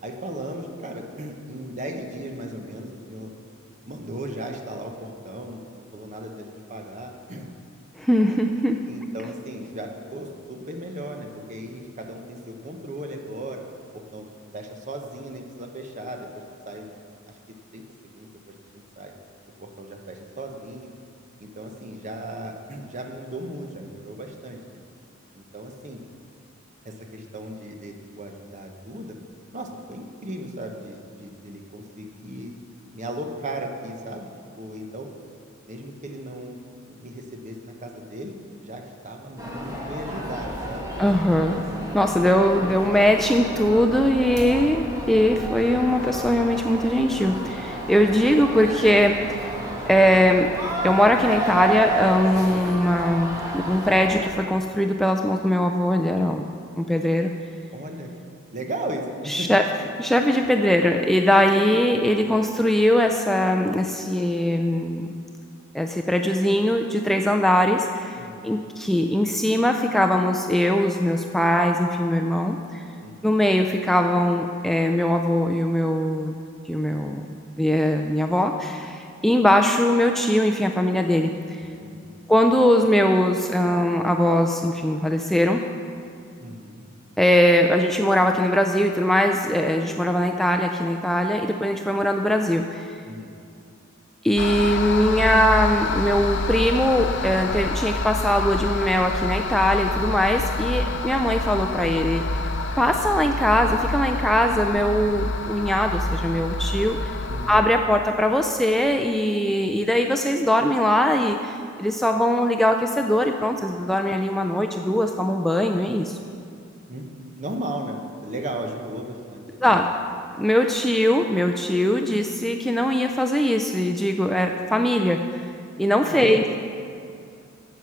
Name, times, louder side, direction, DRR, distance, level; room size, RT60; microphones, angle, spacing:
voice 1, 0.0-3.3 3.9-7.5 8.9-13.6 13.9-14.3 14.5-16.3 16.7-16.9 17.3-17.4 17.7-17.8 18.1-19.1 19.6-20.9 21.4-24.8 25.3-26.0 26.8-29.2 29.5-32.5 32.9-34.3 34.6-35.1 35.6-36.6 36.9-40.9 57.7-58.1 58.5-59.5 62.2-62.3 68.1-68.6 73.0-73.4 81.8-82.2 86.4-86.9 93.0-93.4 107.3-107.7 116.9-119.7 126.0-126.6, right 1 dB, 35° right, 3 dB, 0.9 m, -36 dB
voice 2, 8.0-8.9 41.0-41.6 41.9-49.5 49.9-50.5 50.8-56.5 56.8-57.3 59.3-59.6 60.0-65.1 65.7-72.8 73.2-76.4 76.7-77.3 77.6-81.7 82.3-85.6 87.2-93.0 94.2-102.5 102.8-107.2 107.5-116.2 119.6-119.9 120.4-125.4 125.8-126.4, left 1 dB, ahead, 2 dB, 0.3 m, -21 dB
sound 1, 39.4-54.3, right 1 dB, 15° right, 1.4 m, -31 dB
sound 2, 94.4-107.6, left 2 dB, 65° left, 0.6 m, -27 dB
9.6 x 8.0 x 5.7 m, 2.4 s
head